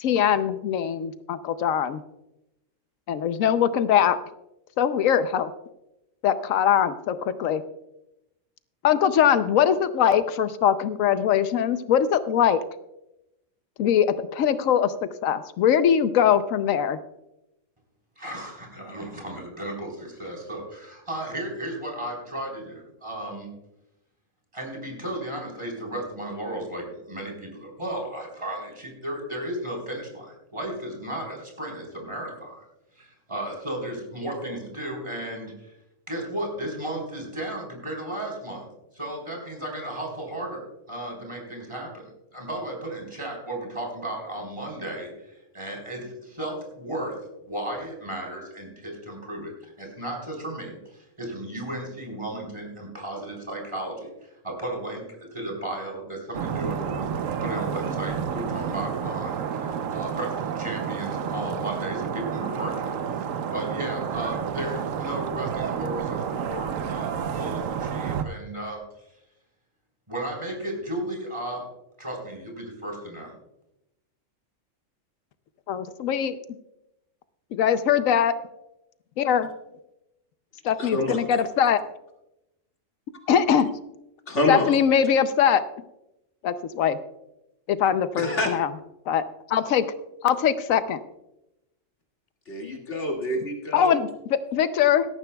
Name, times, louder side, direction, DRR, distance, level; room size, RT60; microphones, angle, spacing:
voice 1, 0.0-2.0 3.1-4.2 4.8-5.5 6.2-7.6 8.8-12.6 13.8-14.9 15.2-17.0 75.7-76.4 77.5-78.3 79.2-79.5 80.7-81.8 83.3-83.7 84.5-85.6 86.4-87.0 87.7-88.7 89.1-89.2 89.5-89.8 90.2-91.0 93.7-95.0, left 9 dB, 85° left, 11 dB, 1.1 m, -22 dB
voice 2, 18.2-23.5 24.5-32.6 32.9-35.8 36.1-38.7 38.9-63.2 63.5-69.1 70.1-71.7 72.0-73.3, right 1 dB, 25° right, 0 dB, 4.0 m, -34 dB
sound 1, 56.3-68.2, right 7 dB, 80° right, 1.1 m, -30 dB
voice 3, 80.8-81.2 84.3-84.8 88.1-88.5 92.5-94.0, left 1 dB, 60° left, 0 dB, 2.5 m, -27 dB
18.0 x 13.5 x 2.3 m, 0.88 s
omnidirectional pair, 1.4 m